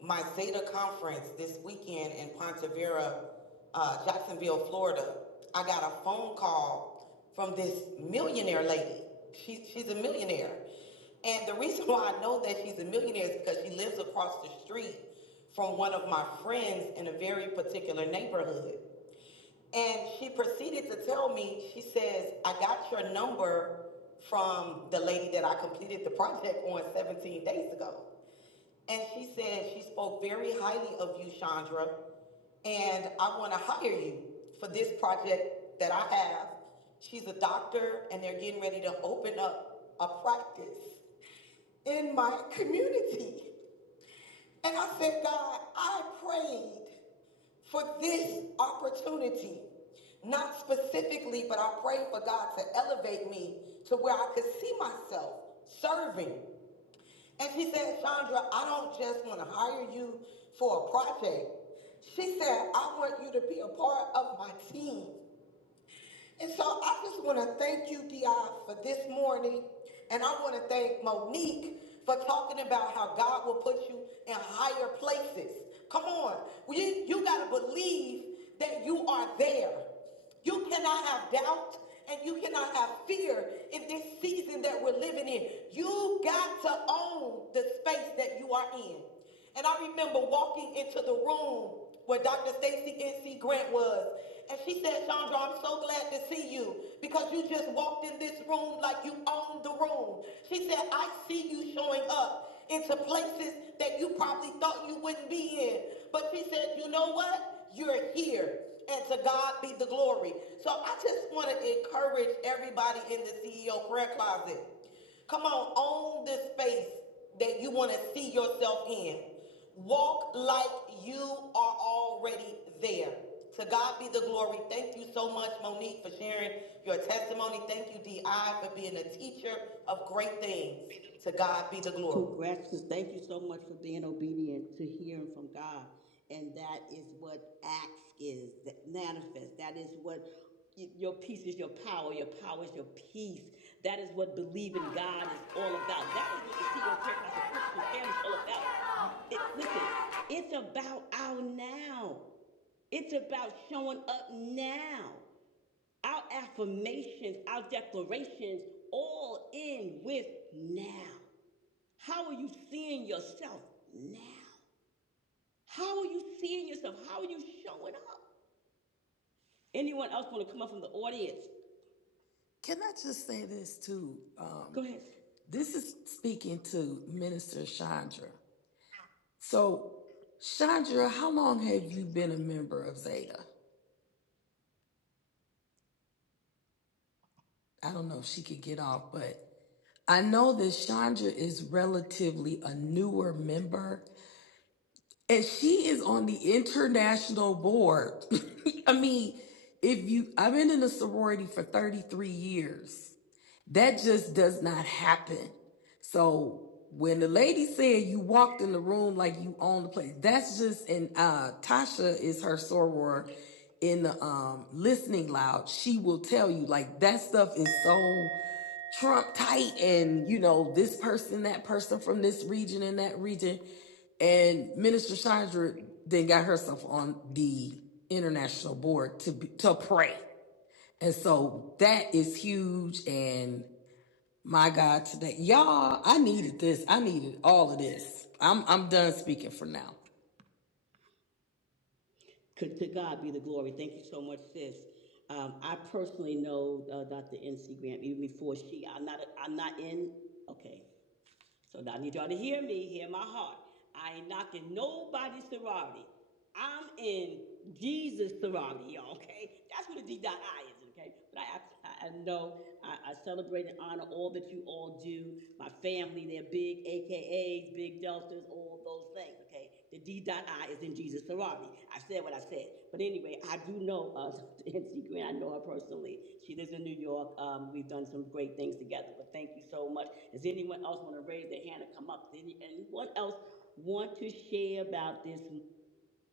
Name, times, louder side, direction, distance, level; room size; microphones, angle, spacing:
voice 1, 0.0-3.2 3.7-5.2 5.5-6.8 7.4-9.0 9.3-15.0 15.5-18.8 19.2-19.5 19.7-23.7 24.2-28.0 28.9-31.9 32.6-34.2 34.6-35.4 35.8-36.5 37.0-39.5 40.0-40.7 41.2-41.5 41.8-43.4 44.1-46.8 47.7-49.6 50.2-53.5 53.9-55.3 55.7-56.4 57.1-60.2 60.6-61.4 62.0-65.1 65.9-71.7 72.1-74.0 74.3-75.5 75.9-78.2 78.6-79.8 80.4-81.6 81.9-89.0 89.5-91.7 92.1-96.7 97.1-103.5 103.8-107.4 107.7-108.5 108.9-110.3 110.6-114.6 115.3-116.8 117.3-119.2 119.7-123.2 123.5-126.5 126.8-129.6 129.9-130.8 131.2-132.2, left 2 dB, 25° left, 1.3 m, -33 dB
voice 2, 132.1-135.9 136.3-137.9 138.2-140.4 140.8-149.9 150.3-152.2 152.9-155.2 156.0-158.6 158.9-161.2 162.0-163.6 163.9-164.6 165.7-168.2 169.7-171.4 174.7-175.0 178.9-179.1 181.0-181.1 208.5-208.6 216.7-216.8 236.4-236.5 242.2-244.8 245.3-250.1 250.5-250.8 251.7-253.6 253.9-256.1 256.5-262.5 262.8-285.6, right 3 dB, 30° right, 0.7 m, -40 dB
sound 1, 144.7-150.2, left 4 dB, 90° left, 1.0 m, -37 dB
voice 3, 172.6-174.7 175.5-175.8 176.2-178.3 179.5-179.8 180.4-183.4 187.8-189.3 190.1-194.0 195.3-199.3 199.8-202.8 203.7-205.5 206.1-206.6 206.9-213.2 213.8-218.3 218.9-223.6 224.2-227.8 228.1-230.2 231.0-233.6 234.4-238.0 238.4-239.9, left 6 dB, 50° left, 0.4 m, -29 dB
Musical instrument, 217.6-221.0 221.3-221.7, right 11 dB, 75° right, 0.4 m, -38 dB
13.0 x 12.0 x 2.7 m
head